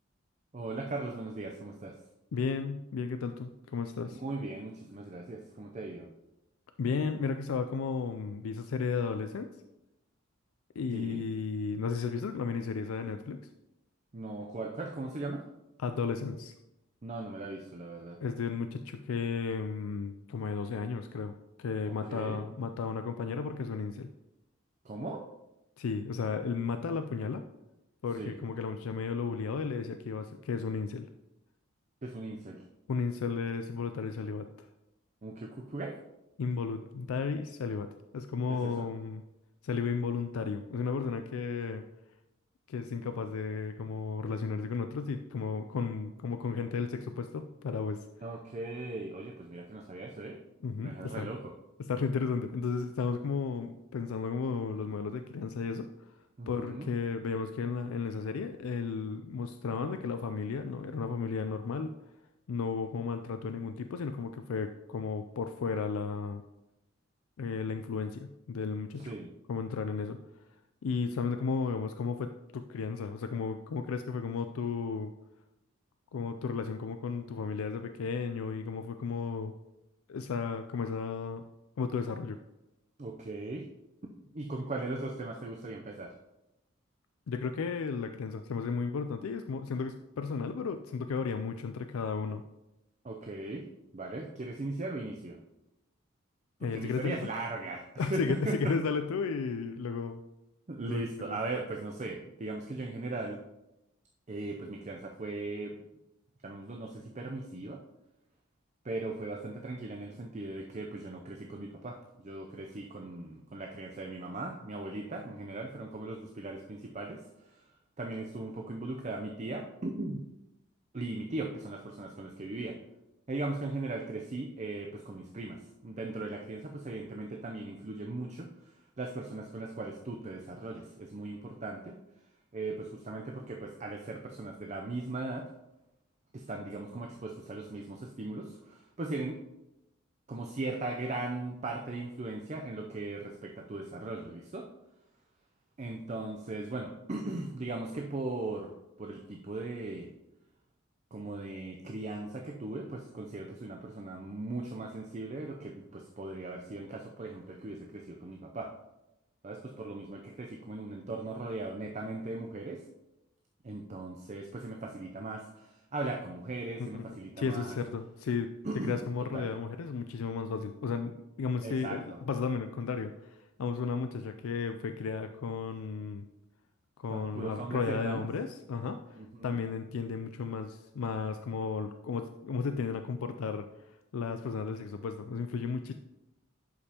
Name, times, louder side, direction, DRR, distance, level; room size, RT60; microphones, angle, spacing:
voice 1, 0.5-1.9 4.2-6.1 10.9-11.2 14.1-15.4 17.0-18.2 22.1-22.4 24.8-25.3 28.2-28.3 32.0-32.6 35.2-36.0 38.5-38.8 48.2-50.4 50.8-51.5 56.4-56.9 69.0-69.3 83.0-83.6 84.3-86.1 93.0-93.6 93.9-95.4 96.6-98.7 100.7-103.4 104.3-105.8 106.4-107.8 108.8-117.2 118.0-120.2 120.9-122.8 123.3-128.5 129.0-132.0 132.5-135.5 136.3-139.4 140.3-144.7 145.8-148.7 149.0-150.1 151.1-158.7 159.4-162.8 163.6-167.8 168.6-169.0 169.3-169.5 171.6-172.2 177.1-178.3 179.2-179.6, right 2 dB, 35° right, 2 dB, 0.5 m, -38 dB
voice 2, 2.3-4.2 6.8-9.5 10.8-13.4 15.8-16.5 18.2-21.3 21.6-24.1 25.8-27.4 28.0-31.1 32.9-34.5 36.4-39.2 39.6-41.8 42.7-48.0 50.6-51.3 51.8-56.1 56.5-61.9 62.5-66.4 67.4-69.1 69.5-70.2 70.8-75.1 76.1-79.5 80.1-81.4 81.8-82.4 87.3-92.4 96.6-97.2 98.0-100.2 100.9-101.0 101.3-101.4 166.8-168.5 168.8-176.2 177.0-183.7 184.1-185.9, left 5 dB, 90° left, 8 dB, 0.4 m, -34 dB
11.0 x 5.1 x 2.9 m, 0.92 s
head